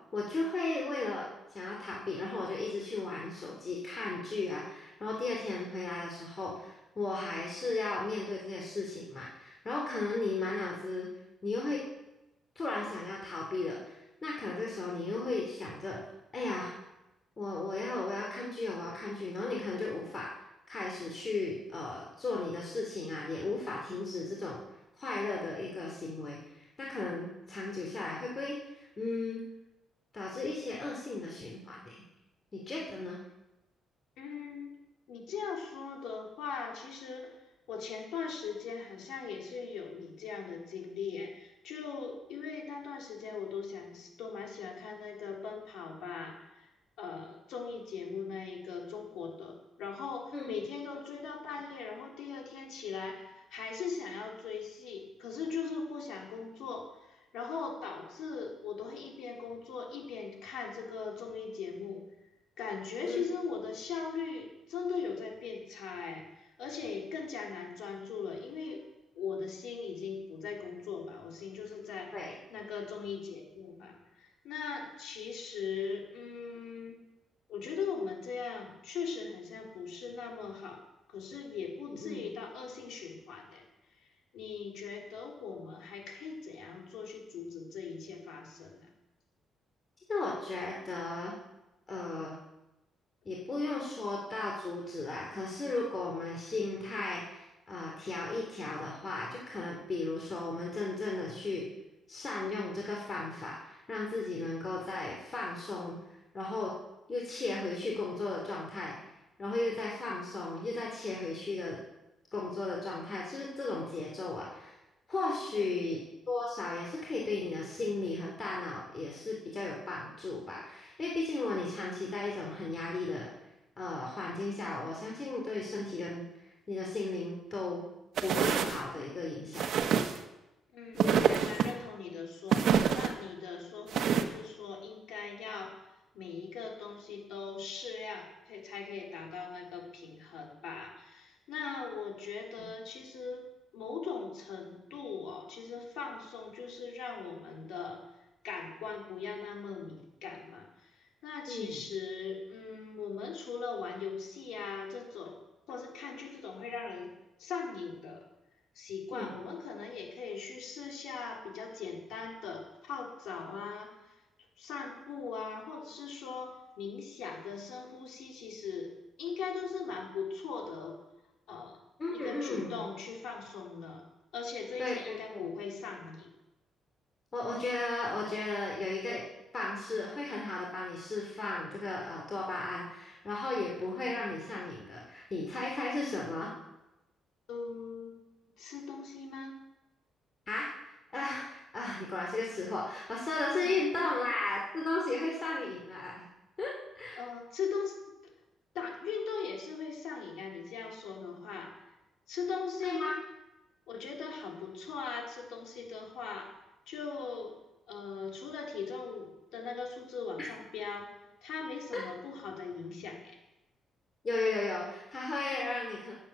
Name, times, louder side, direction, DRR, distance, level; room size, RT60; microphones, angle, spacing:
voice 1, 0.1-11.1 11.4-11.8 12.6-16.0 16.3-16.7 17.4-20.3 20.7-24.6 25.0-29.4 30.1-31.9 32.5-33.2 50.3-50.5 63.0-63.2 72.1-72.3 82.0-82.3 90.1-91.3 91.9-92.4 93.3-101.7 102.1-106.0 106.3-106.7 107.1-109.1 109.4-111.8 112.3-114.8 115.1-116.0 116.3-123.3 123.8-126.3 126.7-127.8 128.2-129.7 130.9-131.3 142.6-142.7 151.5-151.8 159.1-159.3 172.0-172.8 174.8-175.5 177.3-179.2 179.5-186.5 190.5-196.3 196.6-197.2 202.8-203.1 211.9-212.0 214.2-216.1, left 3 dB, 35° left, -2 dB, 3.3 m, -35 dB
voice 2, 34.2-34.7 35.1-37.4 37.7-46.7 47.0-62.0 62.6-68.8 69.2-77.1 77.5-80.8 81.1-83.7 83.9-84.0 84.3-88.9 115.5-115.9 130.7-135.8 136.1-143.4 143.7-148.0 148.4-155.4 155.7-158.2 158.7-164.2 164.6-171.0 171.5-171.8 172.1-174.0 174.3-176.3 185.9-186.1 187.5-188.2 188.6-189.6 193.6-194.1 197.2-198.0 198.2-198.3 198.8-201.9 202.3-203.2 203.9-206.5 206.9-207.6 207.9-211.1 211.4-213.4, left 5 dB, 85° left, 1 dB, 3.3 m, -40 dB
sound 1, 128.2-128.8 129.5-130.2 131.0-131.7 132.5-133.1 133.9-134.2, right 7 dB, 70° right, 1.2 m, -27 dB
15.0 x 8.6 x 7.2 m, 0.96 s
cardioid pair, 90°, 0 cm